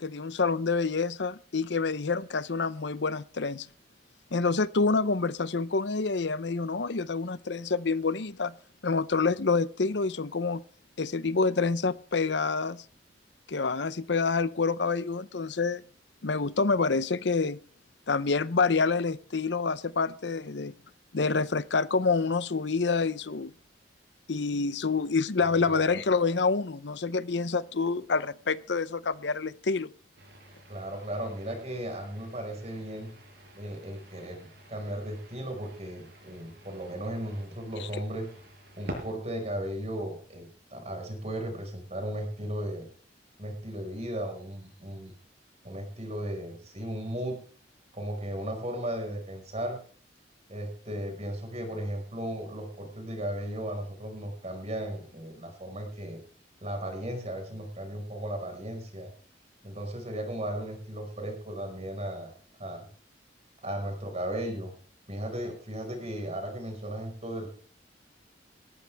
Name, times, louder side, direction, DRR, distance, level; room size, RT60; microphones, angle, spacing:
voice 1, 0.0-3.7 4.3-8.5 8.8-10.6 11.0-12.8 13.5-15.8 16.2-17.6 18.1-20.7 21.1-23.5 24.3-29.9 37.8-37.9, left 4 dB, 70° left, 16 dB, 0.7 m, -27 dB
voice 2, 25.4-26.2 30.7-33.1 33.6-38.3 38.8-42.9 43.4-45.1 45.6-47.4 47.9-49.8 50.5-56.2 56.6-59.1 59.6-62.3 62.6-62.9 63.6-64.7 65.1-67.5, right 1 dB, 35° right, 4 dB, 5.2 m, -36 dB
sound 1, 30.2-39.1, equal, 65° right, 6.8 m, -48 dB
19.0 x 13.5 x 3.5 m, 0.43 s
head